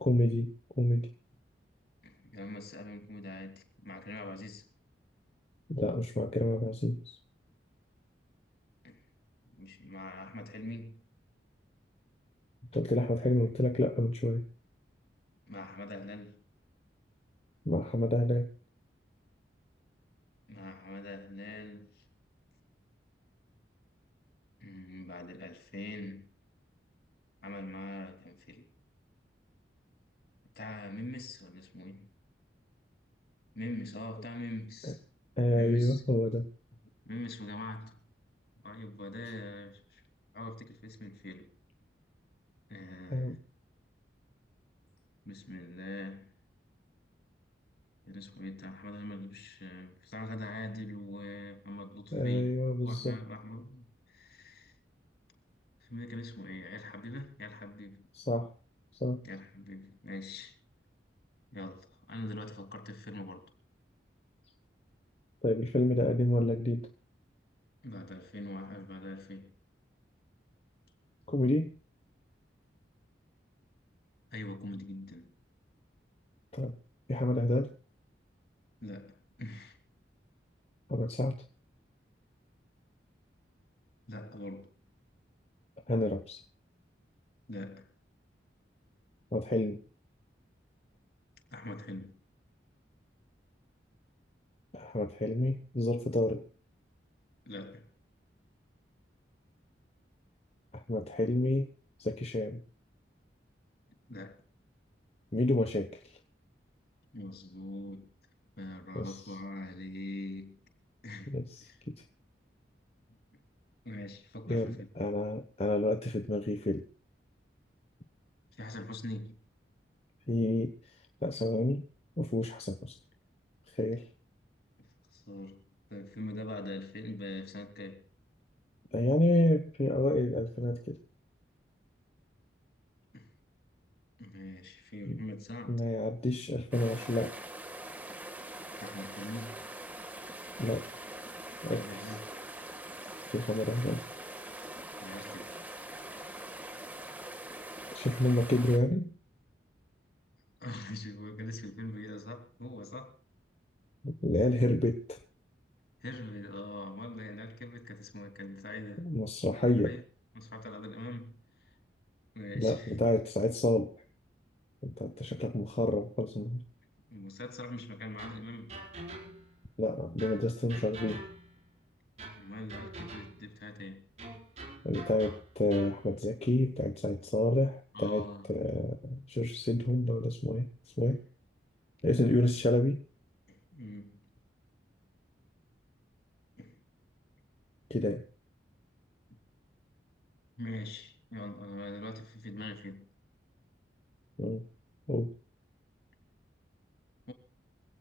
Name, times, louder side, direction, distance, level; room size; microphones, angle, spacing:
voice 1, 0.0-1.1 5.7-7.2 12.7-14.4 17.6-18.5 34.8-34.9 35.4-36.5 43.1-43.4 52.1-53.2 58.1-58.5 58.9-59.3 65.4-66.9 71.3-71.7 76.5-76.8 77.1-77.7 80.9-81.4 85.9-86.4 89.3-89.8 94.7-96.5 100.9-101.7 102.0-102.6 105.3-106.2 108.9-109.1 111.3-112.0 114.5-116.8 120.3-120.7 121.2-121.8 122.2-123.0 123.7-124.1 128.9-131.0 135.1-135.2 135.7-137.3 140.6-140.9 141.6-142.2 143.3-144.0 147.9-149.1 154.0-155.2 159.0-159.9 162.5-163.9 164.8-166.6 169.8-171.2 174.8-181.2 182.0-183.0 187.9-188.2 194.4-194.7 195.1-195.3, left 1 dB, 35° left, 1.0 m, -29 dB
voice 2, 2.0-4.7 8.8-9.0 9.5-11.0 15.5-16.4 20.5-22.0 24.6-26.3 27.4-28.7 30.6-32.1 33.5-35.0 35.5-36.0 37.1-38.0 38.6-40.0 40.3-41.5 42.7-43.4 45.3-46.3 48.0-52.5 52.8-54.7 55.8-58.1 59.2-60.5 61.5-63.5 67.8-69.5 74.3-75.3 78.8-79.8 84.1-84.7 87.5-87.9 91.5-92.2 97.5-97.9 104.1-104.4 107.1-108.1 108.6-110.6 111.0-111.4 111.6-111.8 113.8-114.9 118.6-119.4 124.8-128.0 133.1-133.3 134.2-135.8 138.8-139.7 141.6-142.3 145.0-145.6 150.6-153.2 156.0-159.1 159.8-160.0 160.3-161.4 162.3-163.0 167.1-168.8 172.4-174.1 177.9-178.5 183.5-184.2 186.6-186.8 189.3-189.4 190.6-193.1 197.3-197.4, left 1 dB, 55° left, 2.7 m, -43 dB
sound 1, 136.7-148.8, right 1 dB, 10° right, 1.6 m, -44 dB
sound 2, 168.2-169.6 170.2-171.7 172.2-173.5 174.2-176.0, right 2 dB, 40° right, 4.6 m, -45 dB
25.0 x 17.0 x 2.3 m
head